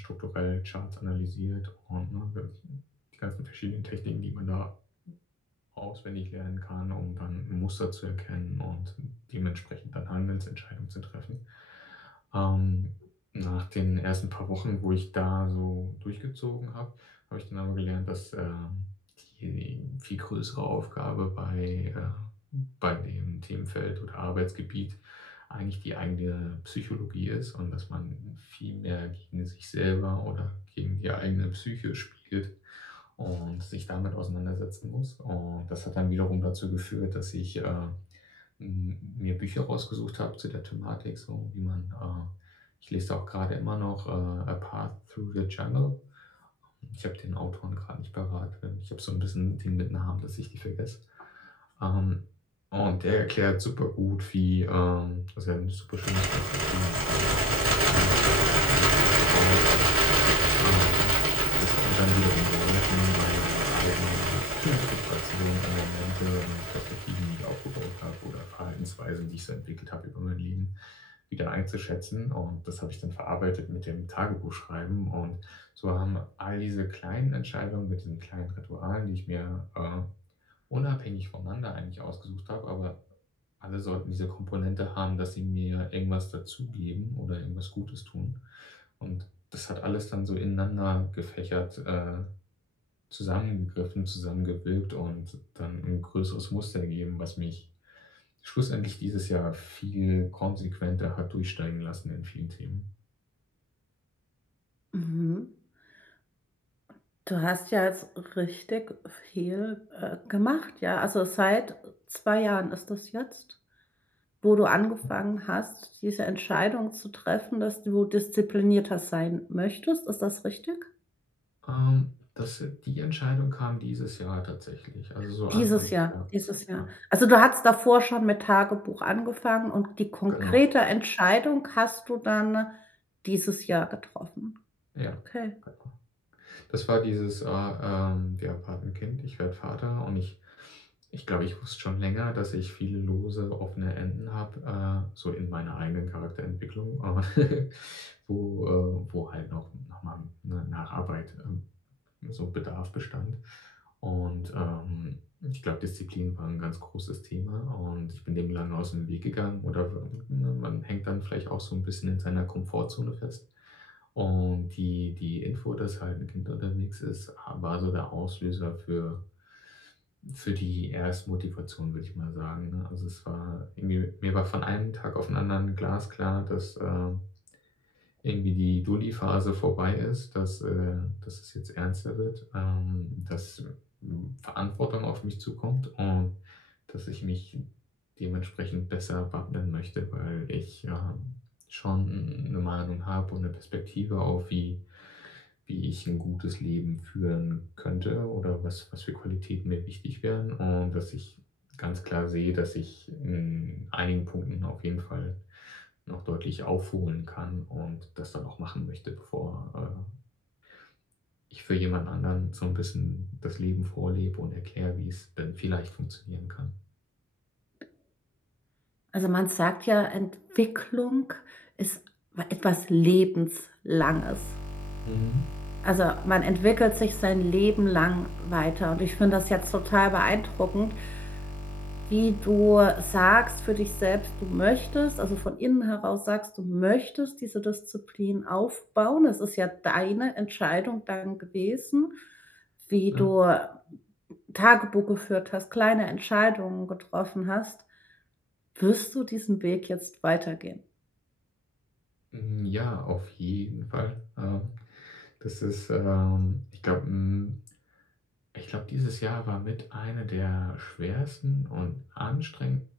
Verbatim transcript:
strukturell Charts analysiert und, ne, die ganzen verschiedenen Techniken, die man da auswendig lernen kann, um dann Muster zu erkennen und dementsprechend dann Handelsentscheidungen zu treffen. Ähm, nach den ersten paar Wochen, wo ich da so durchgezogen habe, habe ich dann aber gelernt, dass äh, die viel größere Aufgabe bei, äh, bei dem Themenfeld oder Arbeitsgebiet eigentlich die eigene Psychologie ist und dass man viel mehr gegen sich selber oder gegen die eigene Psyche spielt und sich damit auseinandersetzen muss. Und das hat dann wiederum dazu geführt, dass ich äh, mir Bücher rausgesucht habe zu der Thematik, so wie man, äh, ich lese auch gerade immer noch äh, A Path Through the Jungle. Ich habe den Autoren gerade nicht parat. Ich habe so ein bisschen Ding mit Namen, dass ich die vergesse. Ähm, und der erklärt super gut, wie, ähm, das ist ja ein super schönes dann wiederum meine eigenen Situationen, Elemente und Perspektiven, die ich aufgebaut habe oder Verhaltensweisen, die ich so entwickelt habe über mein Leben, wieder einzuschätzen. Und das habe ich dann verarbeitet mit dem Tagebuchschreiben. Und so haben all diese kleinen Entscheidungen mit diesen kleinen Ritualen, die ich mir äh, unabhängig voneinander eigentlich ausgesucht habe, aber alle sollten diese Komponente haben, dass sie mir irgendwas dazugeben oder irgendwas Gutes tun. Und das hat alles dann so ineinander gefächert, äh, zusammengegriffen, zusammengewirkt und dann ein größeres Muster gegeben, was mich schlussendlich dieses Jahr viel konsequenter hat durchsteigen lassen in vielen Themen. Mhm. Du hast ja jetzt richtig viel äh, gemacht, ja. Also seit zwei Jahren ist das jetzt, wo du angefangen hast, diese Entscheidung zu treffen, dass du disziplinierter sein möchtest. Ist das richtig? Ähm, das, die Entscheidung kam dieses Jahr tatsächlich. Also so Dieses Anfang, Jahr, ja. dieses Jahr. Ja, Also du hattest davor schon mit Tagebuch angefangen und die genau. konkrete Entscheidung hast du dann dieses Jahr getroffen. Ja, Okay. genau. Das war dieses, äh, ähm, wir erwarten ein Kind, ich werde Vater und ich, ich glaube, ich wusste schon länger, dass ich viele lose, offene Enden habe, äh, so in meiner eigenen Charakterentwicklung, äh, wo, äh, wo halt noch nochmal eine Nacharbeit äh, so Bedarf bestand. Und ähm, ich glaube, Disziplin war ein ganz großes Thema und ich bin dem lange aus dem Weg gegangen oder ne, man hängt dann vielleicht auch so ein bisschen in seiner Komfortzone fest. Und die, die Info, dass halt ein Kind unterwegs ist, war so der Auslöser für, für die Erstmotivation, würde ich mal sagen. Ne? Also es war irgendwie, mir war von einem Tag auf den anderen glasklar, dass äh, irgendwie die Dulli-Phase vorbei ist, dass, äh, dass es jetzt ernster wird, ähm, dass Verantwortung auf mich zukommt und dass ich mich dementsprechend besser wappnen möchte, weil ich ja schon eine Meinung habe und eine Perspektive auf, wie, wie ich ein gutes Leben führen könnte oder was, was für Qualitäten mir wichtig wären und dass ich ganz klar sehe, dass ich in einigen Punkten auf jeden Fall noch deutlich aufholen kann und das dann auch machen möchte, bevor äh, ich für jemand anderen so ein bisschen das Leben vorlebe und erkläre, wie es dann vielleicht funktionieren kann. Also man sagt ja, Entwicklung ist etwas Lebenslanges. Mhm. Also man entwickelt sich sein Leben lang weiter. Und ich finde das jetzt total beeindruckend, wie du sagst für dich selbst, du möchtest, also von innen heraus sagst, du möchtest diese Disziplin aufbauen. Es ist ja deine Entscheidung dann gewesen, wie Ja. du Tagebuch geführt hast, kleine Entscheidungen getroffen hast. Wirst du diesen Weg jetzt weitergehen? Mm, Ja, auf jeden Fall. Ähm, Das ist, ähm, ich glaube, ich glaube, dieses Jahr war mit einer der schwersten und anstrengend,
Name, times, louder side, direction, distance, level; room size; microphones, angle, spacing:
voice 1, 0.0-1.6 1.9-2.8 3.2-4.7 5.7-12.9 13.3-18.9 19.2-46.4 46.9-52.2 52.7-61.2 61.6-80.0 80.7-82.9 83.6-89.2 89.5-92.3 93.1-102.8 121.6-122.1 122.4-126.5 126.7-126.9 130.3-130.6 134.9-135.1 136.4-140.9 141.1-151.6 152.2-155.1 155.4-169.2 169.4-169.9 170.2-177.2 178.2-183.7 184.0-187.7 188.2-191.3 191.7-201.3 201.8-210.2 210.6-210.9 211.5-216.7 225.0-225.4 243.1-243.3 252.3-257.5 258.5-262.8, left 3 dB, 55° left, 0.7 m, -32 dB
Bird, 55.9-68.1, right 1 dB, 40° right, 1.2 m, -26 dB
voice 2, 104.9-105.5 107.3-111.8 112.3-113.4 114.4-120.9 125.5-132.8 133.2-134.6 135.3-135.5 219.1-222.0 222.3-224.4 225.8-231.3 232.1-237.8 238.2-242.2 242.9-243.7 244.5-247.7 248.8-250.8, left 1 dB, 5° left, 0.4 m, -26 dB
sound 1, 224.0-235.5, left 1 dB, 25° left, 1.2 m, -37 dB
3.8 x 3.3 x 2.6 m
wide cardioid pair, 70°, 33 cm